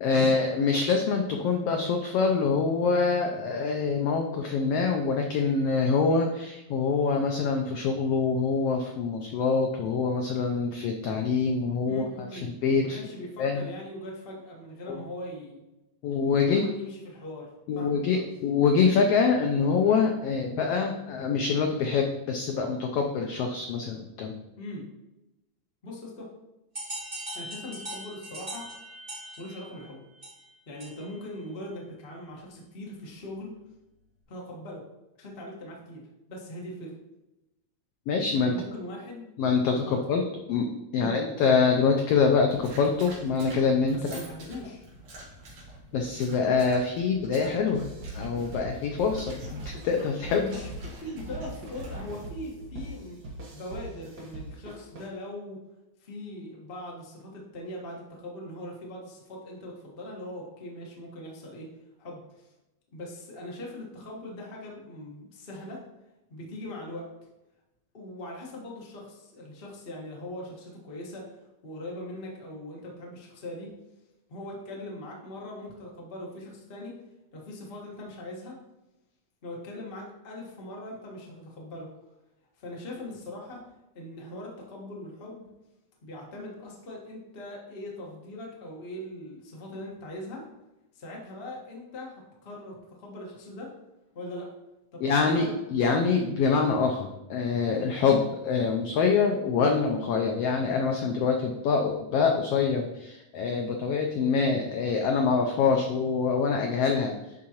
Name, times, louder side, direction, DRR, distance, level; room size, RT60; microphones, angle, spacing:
voice 1, 0.0-13.0 13.4-13.6 14.9-15.0 16.0-16.6 17.7-24.3 38.1-38.5 39.4-40.2 40.5-44.2 45.9-47.9 48.1-50.4 95.0-107.1, left 5 dB, 85° left, 3 dB, 1.3 m, -25 dB
voice 2, 11.9-12.5 12.9-15.6 16.4-17.5 17.7-18.2 24.6-24.8 25.8-26.3 27.3-28.7 29.4-30.1 30.7-33.6 34.3-34.8 35.2-36.0 36.3-36.9 38.5-39.3 39.8-40.0 40.3-40.4 41.0-41.2 43.9-44.8 50.3-50.7 51.0-53.2 53.5-55.6 56.0-61.7 62.0-62.5 62.9-65.8 66.3-67.1 67.9-73.7 74.3-76.9 77.3-78.6 79.4-81.9 82.6-83.6 83.9-85.4 86.0-90.5 90.9-93.7 94.1-94.5 94.9-95.5 98.0-98.2, left 1 dB, 45° left, -3 dB, 0.7 m, -40 dB
sound 1, 26.7-31.3, right 1 dB, 25° right, 1.4 m, -40 dB
sound 2, 42.5-52.3, right 1 dB, 85° right, 3.2 m, -47 dB
zeprock groove, 47.7-55.1, right 1 dB, 45° right, 1.4 m, -41 dB
10.0 x 3.7 x 2.9 m, 0.98 s
omnidirectional pair, 3.3 m